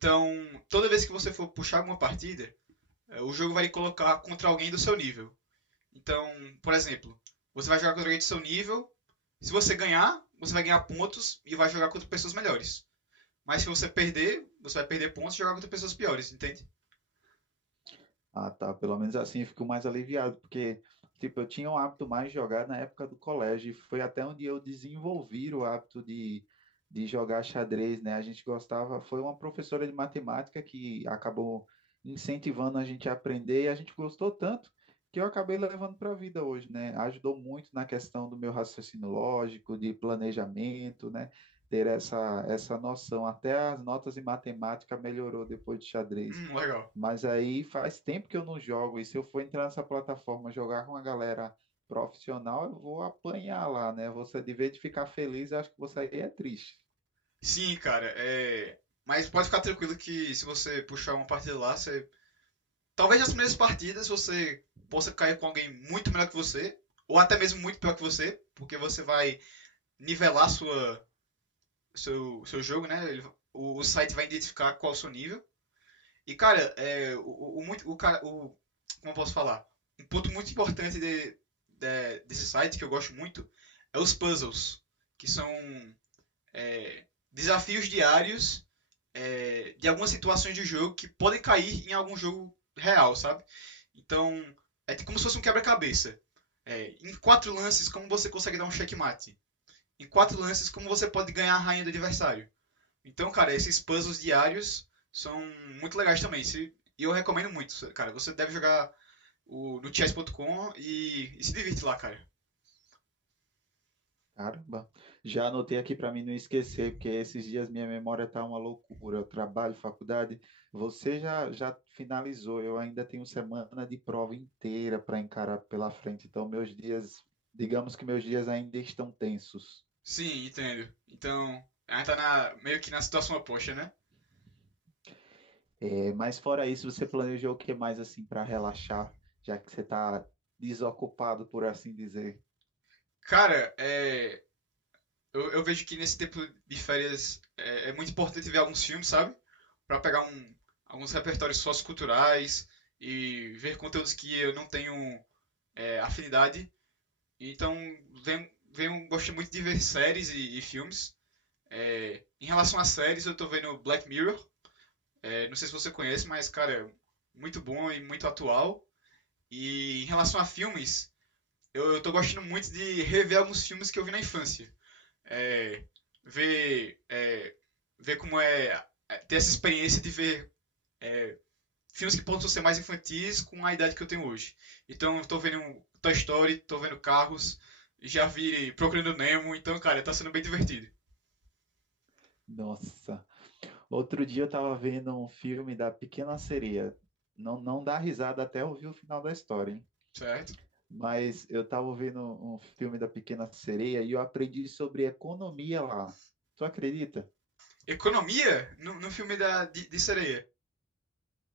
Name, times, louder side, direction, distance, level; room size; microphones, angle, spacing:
voice 1, 0.0-2.5 3.1-5.3 6.1-7.1 7.6-8.8 9.4-12.8 13.5-16.6 46.3-46.8 57.4-58.7 59.1-62.0 63.0-64.5 64.9-66.7 67.1-69.7 70.0-71.0 71.9-73.3 73.5-75.4 76.4-78.5 79.0-79.6 80.1-81.3 81.8-83.4 83.9-84.7 85.2-85.9 86.5-87.0 87.3-88.6 89.1-92.5 92.8-93.8 94.1-94.5 95.1-96.1 96.7-99.1 100.1-102.4 103.2-104.8 105.1-106.7 107.0-108.9 109.5-112.2 130.1-130.9 131.2-131.6 131.9-133.9 143.2-144.4 145.3-149.3 149.9-150.5 150.9-152.6 153.0-155.2 155.8-156.6 157.4-158.5 158.7-161.1 161.7-164.4 165.2-166.9 167.4-168.7 169.5-171.0 171.7-174.6 175.3-175.8 176.3-177.5 178.0-178.8 179.1-180.4 181.0-181.3 181.9-185.8 186.0-190.9 200.2-200.4 207.9-210.4, right 3 dB, 65° right, 0.9 m, -29 dB
voice 2, 18.3-20.8 21.2-26.4 26.9-30.4 30.7-31.6 32.0-34.6 35.1-46.4 47.0-51.5 51.9-56.7 114.4-118.7 119.0-127.2 127.5-129.8 135.0-135.5 135.8-139.1 139.4-140.2 140.6-142.3 192.5-196.9 197.4-199.8 200.9-206.1 206.6-207.2, right 2 dB, 30° right, 0.3 m, -34 dB
2.9 x 2.0 x 2.5 m
head